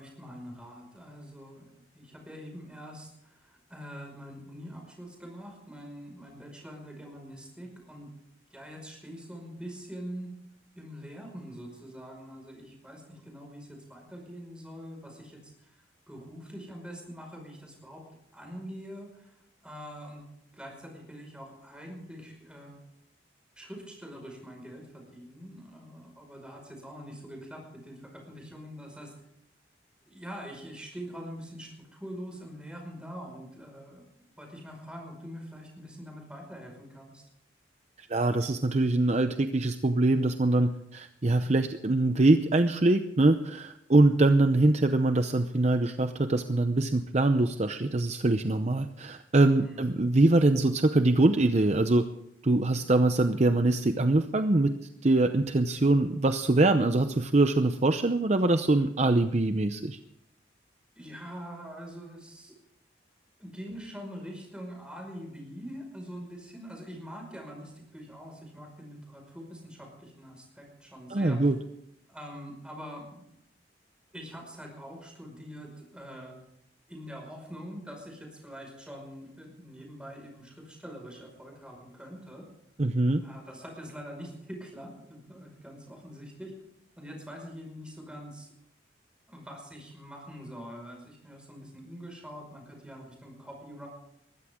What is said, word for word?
Ich möchte mal einen Rat. Also ich habe ja eben erst äh, meinen Uni-Abschluss gemacht, meinen mein Bachelor in der Germanistik, und ja, jetzt stehe ich so ein bisschen im Leeren sozusagen. Also ich weiß nicht genau, wie es jetzt weitergehen soll, was ich jetzt beruflich am besten mache, wie ich das überhaupt angehe. Äh, und gleichzeitig will ich auch eigentlich äh, schriftstellerisch mein Geld verdienen, äh, aber da hat es jetzt auch noch nicht so geklappt mit den Veröffentlichungen. Das heißt, ja, ich, ich stehe gerade ein bisschen strukturlos im Leeren da und äh, wollte dich mal fragen, ob du mir vielleicht ein bisschen damit weiterhelfen kannst. Klar, das ist natürlich ein alltägliches Problem, dass man dann, ja, vielleicht 'n Weg einschlägt, ne? Und dann dann hinterher, wenn man das dann final geschafft hat, dass man dann 'n bisschen planlos dasteht. Das ist völlig normal. Ähm, äh, wie war denn so circa die Grundidee? Also, du hast damals dann Germanistik angefangen mit der Intention, was zu werden. Also, hattest du früher schon 'ne Vorstellung oder war das so 'n Alibi mäßig? Ja, also es ging schon Richtung Alibi, so ein bisschen. Also ich mag Germanistik durchaus, ich mag den literaturwissenschaftlichen Aspekt schon Ah ja, sehr. gut. Ähm, aber ich habe es halt auch studiert äh, in der Hoffnung, dass ich jetzt vielleicht schon äh, nebenbei eben schriftstellerisch Erfolg haben könnte. Mhm. Äh, das hat jetzt leider nicht geklappt, äh, ganz offensichtlich. Und jetzt weiß ich eben nicht so ganz, was ich machen soll. Also ich bin ja so ein bisschen umgeschaut, man könnte ja in Richtung Copyright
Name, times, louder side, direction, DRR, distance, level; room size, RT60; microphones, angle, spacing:
voice 1, 0.0-1.7 1.9-8.1 8.5-10.3 10.8-18.0 18.3-19.4 19.6-20.3 20.5-22.8 23.6-29.1 30.1-34.0 34.4-37.2 49.6-50.0 61.0-62.5 63.4-71.6 72.1-73.2 74.1-76.4 76.9-82.5 83.2-86.6 87.0-88.5 89.3-93.9, equal, 5° right, 2 dB, 5.4 m, -44 dB
voice 2, 38.0-52.0 52.4-54.7 55.0-60.0 71.1-71.6 82.8-83.2, right 2 dB, 35° right, 8 dB, 0.7 m, -23 dB
21.0 x 15.0 x 3.7 m, 0.80 s
head